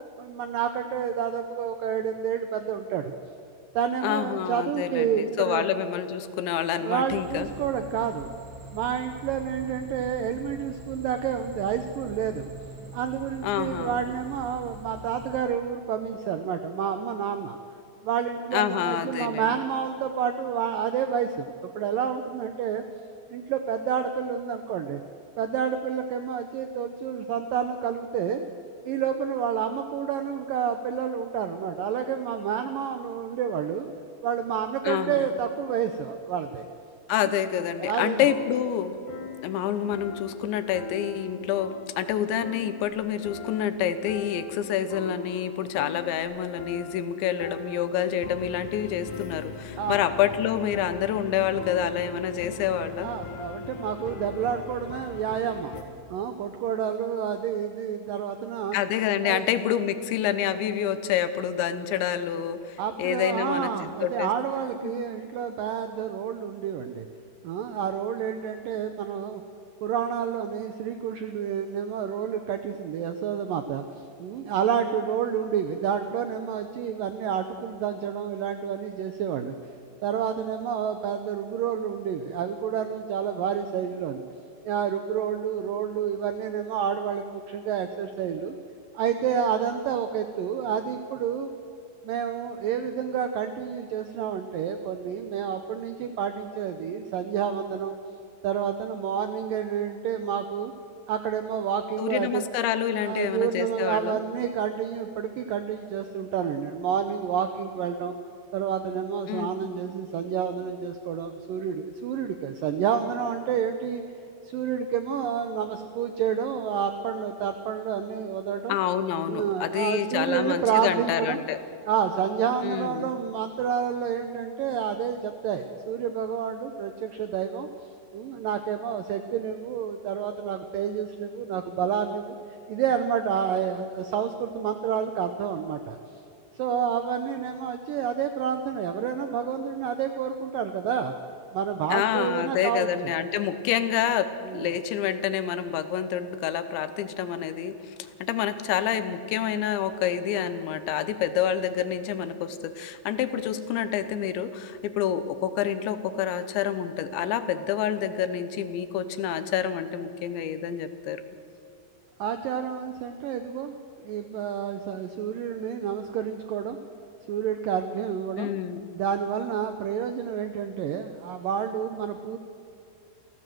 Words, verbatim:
మన నాకంటే దాదాపుగా ఒక ఏడెనిమిది ఏళ్ళు పెద్ద ఉంటాడు. తనేమో ఆహా! చదువుకి అదేలెండి. సో, వాళ్ళే మిమ్మల్ని చూసుకునేవాళ్ళనమాట వాళ్ళు ఇంకా. చూసుకోవడం కాదు. మా ఇంట్లోనేంటంటే ఎలిమెంటరీ స్కూల్ దాకే ఉంది. హై స్కూల్ లేదు. అందు గురించి ఆహా! వాడినేమో మా తాతగారు ఊరు పంపించారనమాట. మా అమ్మ, నాన్న. వాళ్ళ ఇంట్లోనే ఆహా! ఇప్పుడు మా అదేలెండి. మేనమామలతో పాటు వా అదే వయసు. ఇప్పుడు ఎలా ఉంటుందంటే ఇంట్లో పెద్ద ఆడపిల్ల ఉందనుకోండి. పెద్ద ఆడపిల్లకేమో వచ్చి తొలుచు సంతానం కలిగితే ఈ లోపల వాళ్ళ అమ్మ కూడాను ఇంకా పిల్లలు ఉంటారనమాట. అలాగే మా మేనమామలు ఉండేవాళ్ళు. వాళ్ళు మా అన్న కంటే ఆహా! తక్కువ వయసు వాళ్ళది. అదే కదండీ. అది అంటే ఇప్పుడు మామూలుగా మనం చూసుకున్నట్టయితే ఈ ఇంట్లో అంటే ఉదాహరణ ఇప్పట్లో మీరు చూసుకున్నట్టయితే ఈ ఎక్సర్‌సైజులని, ఇప్పుడు చాలా వ్యాయామాలని, జిమ్‌కెళ్ళడం, యోగాలు చేయడం ఇలాంటివి చేస్తున్నారు. ఆ! మరి అప్పట్లో మీరు అందరూ ఉండేవాళ్ళు కదా! అలా ఏమైనా చేసేవాళ్ళా? ఆ! అంటే మాకు దెబ్బలాడుకోవడమే వ్యాయామం. ఆ! కొట్టుకోవడాలు అది ఇది తర్వాతన అదే గదండీ. అంటే ఇప్పుడు మిక్సీలని అవి ఇవి వచ్చాయి. అప్పుడు దంచడాలు అప్పుడు ఏదైనా ఆ! మన అంటే చేత్తోటే ఆడవాళ్ళకి ఇంట్లో పెద్ద రోళ్ళు ఉండేవండి. ఆ! ఆ రోళ్ళేంటంటే మనం పురాణాల్లోని శ్రీకృష్ణుడినేమో రోలు కట్టేసింది యశోదమాత. హ్మ్. అలాంటి రోళ్ళు ఉండేవి. దాంట్లోనేమో వచ్చి ఇవన్నీ అటుకులు దంచడం ఇలాంటివన్నీ చేసేవాళ్ళు. తర్వాతనేమో పెద్ద రుబ్బురోళ్ళు ఉండేవి. అవి కూడాను చాలా భారీ సైజులోని. ఆ రుబ్బురోళ్ళు, రోళ్ళు ఇవన్నీనేమో ఆడవాళ్ళకి ముఖ్యంగా ఎక్సర్‌సైజులు. అయితే అదంతా ఒక ఎత్తు. అది ఇప్పుడు మేము ఏ విధంగా కంటిన్యూ చేస్తున్నామంటే కొన్ని మేము అప్పటి నుంచి పాటించేది సంధ్యావందనం. తర్వాతన మార్నింగ్ ఏంటంటే మాకు అక్కడేమో వాకింగ్ సూర్య అది నమస్కారాలు ఆ! ఇలాంటివేమైనా సూర్య నమ చేసేవాళ్ళా? అవన్నీ కంటిన్యూ ఇప్పటికీ కంటిన్యూ చేస్తుంటానండి. మార్నింగ్ వాకింగ్‌కి వెళ్ళటం, తర్వాతనేమో హ్మ్. స్నానం చేసి సంధ్యావందనం చేసుకోవడం. సూర్యుడు సూర్యుడికి సంధ్యావందనం అంటే ఏంటి? సూర్యుడికేమో నమస్ పూజ చేయడం, అర్పణలు, తర్పణలు అన్నీ వదలటం. ఆ! అవునవును. హ్మ్. అది ఆ చాలా సూర్యుడిని ప్రార్థించడం. మంచిదంటారంటే. ఆ! హ్మ్. సంధ్యావందనంలో మంత్రాలలో ఏంటంటే అదే చెప్తాయి. సూర్య భగవానుడు ప్రత్యక్ష దైవం. హ్మ్. నాకేమో శక్తినివ్వు, తర్వాత నాకు తేజస్సునివ్వు, నాకు బలాన్నివ్వు. ఇదే అనమాట ఆహ్, సంస్కృత మంత్రాలకు అర్థం అనమాట. సో, అవన్నీనేమో వచ్చి అదే ప్రార్థన. ఎవరైనా భగవంతుడిని అదే కోరుకుంటారు కదా! మన ఆ! భాష ఏదైనా అదే కావచ్చు. గదండీ. అంటే ముఖ్యంగా హ్మ్. లేచిన వెంటనే మనం భగవంతుడికి అలా ప్రార్థించడం అనేది అంటే మనకు చాలా ముఖ్యమైన ఒక ఇది అన్నమాట. అది పెద్దవాళ్ళ దగ్గర నుంచే మనకొస్తది. అంటే ఇప్పుడు చూసుకున్నట్టయితే మీరు ఇప్పుడు ఒక్కొక్కరి ఇంట్లో ఒక్కొక్కరి ఆచారం ఉంటది. అలా పెద్దవాళ్ళ దగ్గర నుంచి మీకొచ్చిన ఆచారం అంటే ముఖ్యంగా ఏదని జెప్తారు? ఆచారం అనేసంటే ఇదిగో ఈ ప స సూర్యుడిని నమస్కరించుకోవడం, సూర్యుడికి అర్ఘ్యం ఇవ్వడం. హ్మ్. దానివలన ప్రయోజనం ఏంటంటే ఆహ్, వాళ్ళు మన పూ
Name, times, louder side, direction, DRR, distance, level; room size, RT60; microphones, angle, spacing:
voice 1, 0.2-3.1 3.8-5.7 6.7-8.3 8.7-12.5 12.9-17.6 18.0-22.8 23.3-25.0 25.4-28.4 28.8-33.9 34.2-36.7 37.8-38.2 49.8-50.0 53.0-55.8 56.1-58.8 59.2-59.5 62.8-67.1 67.4-69.4 69.8-79.6 80.0-84.2 84.6-88.5 88.9-91.5 92.0-97.9 98.4-100.7 101.1-102.5 103.0-108.1 108.5-114.0 114.4-118.8 119.3-121.4 121.9-127.7 128.1-132.3 132.7-136.0 136.6-141.1 141.5-143.1 144.4-144.7 162.2-166.8 167.3-168.5 168.9-172.4, right 8 dB, 85° right, 8 dB, 2.0 m, -29 dB
voice 2, 4.0-7.5 13.4-14.0 18.5-19.5 34.9-35.3 37.1-39.0 39.4-53.1 58.7-64.3 64.8-65.1 102.0-104.2 109.3-109.7 118.7-121.6 122.6-123.1 141.9-161.2 168.4-168.9, left 10 dB, 85° left, 12 dB, 3.3 m, -28 dB
sound 1, 7.1-15.4, right 1 dB, 40° right, 5.9 m, -44 dB
sound 2, 38.1-55.8, left 5 dB, 55° left, 2.6 m, -41 dB
28.5 x 15.5 x 7.9 m, 2.7 s
omnidirectional pair, 5.1 m